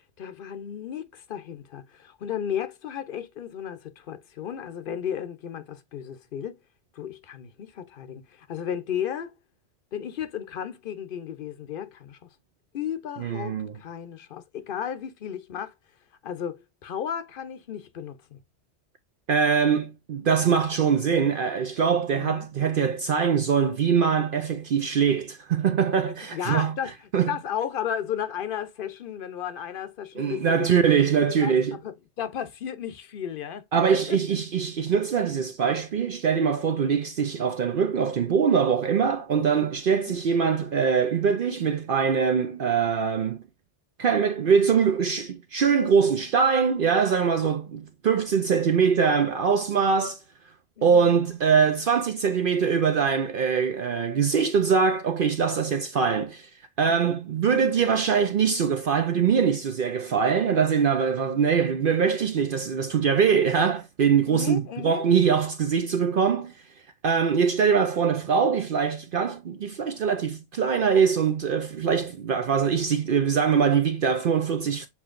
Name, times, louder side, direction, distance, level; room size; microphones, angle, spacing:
voice 1, 0.2-6.6 6.9-9.4 9.9-12.2 12.7-15.7 16.2-18.4 22.1-22.5 26.3-26.9 27.3-30.7 31.4-33.6 33.9-34.2 40.0-40.2 50.8-51.3 56.9-57.1 64.3-65.0, left 9 dB, 55° left, 0.9 m, -34 dB
voice 2, 13.2-13.7 19.3-26.8 27.1-27.3 30.2-31.8 33.7-43.4 44.0-50.2 50.8-56.5 56.8-66.5 67.0-74.9, right 6 dB, 55° right, 0.7 m, -23 dB
7.1 x 2.8 x 2.5 m
omnidirectional pair, 1.2 m